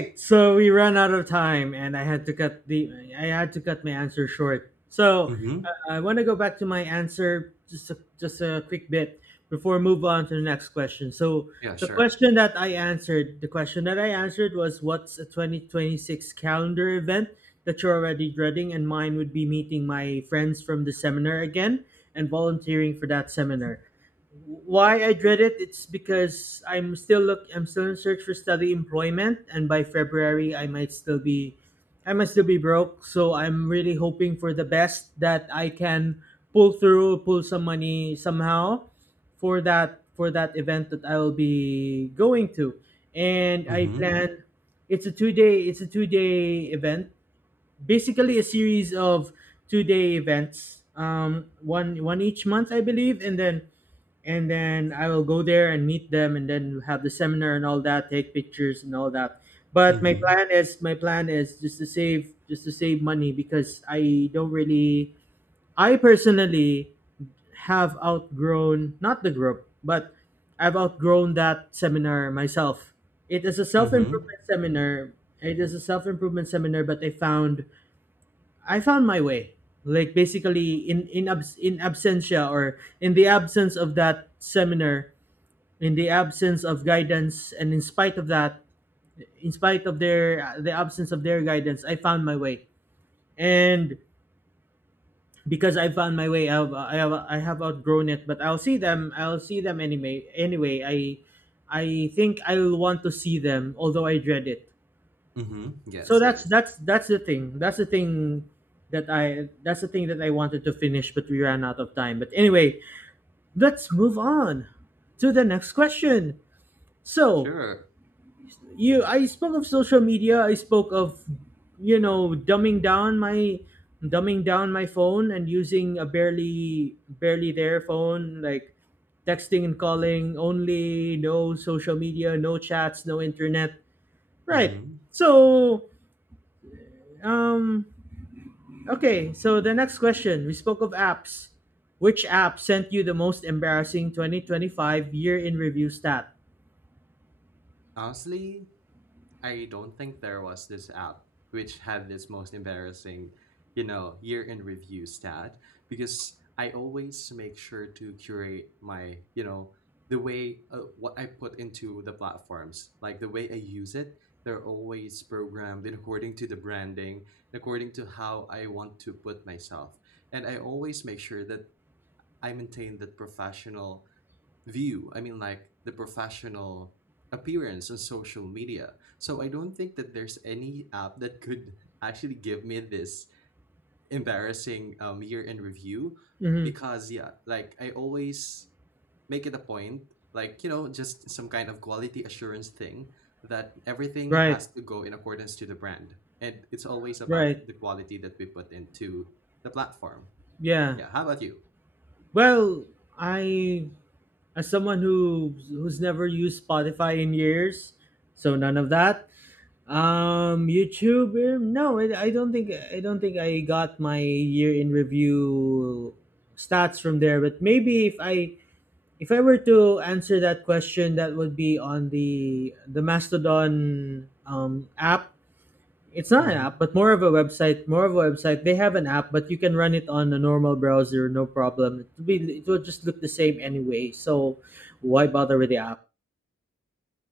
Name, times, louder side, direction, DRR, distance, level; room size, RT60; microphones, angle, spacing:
voice 1, 0.0-4.6 4.9-5.3 5.6-7.4 7.7-9.1 9.5-11.4 12.0-17.3 17.7-21.8 22.2-23.7 24.5-31.5 32.1-36.1 36.5-38.8 39.4-39.9 40.2-42.7 43.1-44.4 44.9-47.1 47.8-49.3 49.7-53.6 54.2-59.3 59.7-62.2 62.5-65.1 65.8-66.8 67.2-67.3 67.5-69.6 69.8-70.0 70.6-72.8 73.3-74.1 74.5-75.1 75.4-77.6 78.6-79.5 79.9-84.2 84.4-85.0 85.8-88.5 89.4-92.6 93.4-94.0 95.5-101.2 101.7-104.6 106.0-108.4 108.9-113.1 113.6-114.7 115.2-116.3 117.1-117.5 118.7-121.4 121.8-123.6 124.0-126.9 127.2-128.6 129.3-133.7 134.5-134.7 135.1-135.8 137.2-137.8 138.7-141.5 142.0-146.2 186.4-186.7 194.3-194.6 197.3-197.6 200.6-201.0 202.3-202.8 203.2-203.9 204.6-207.9 208.4-209.2 209.9-216.1 216.6-218.5 219.3-225.2 226.1-236.0, right 1 dB, 10° right, 11 dB, 0.4 m, -23 dB
voice 2, 5.3-5.6 11.6-12.1 23.7-23.8 43.7-44.1 59.9-60.3 73.8-74.3 105.4-106.4 117.4-117.8 134.5-135.0 148.0-148.7 149.4-151.1 151.5-153.3 153.8-156.3 156.6-159.7 160.1-164.1 164.5-167.2 167.5-169.9 170.3-171.6 172.4-174.0 174.7-175.6 175.8-176.9 177.4-178.9 179.2-181.7 182.0-183.2 184.1-186.1 186.7-188.6 189.3-190.0 190.3-193.1 193.4-196.1 196.4-197.4 197.8-199.2 199.7-200.3 201.0-201.6 226.4-226.7, right 3 dB, 75° right, 8 dB, 1.2 m, -34 dB
16.5 x 9.5 x 2.5 m, 0.29 s
head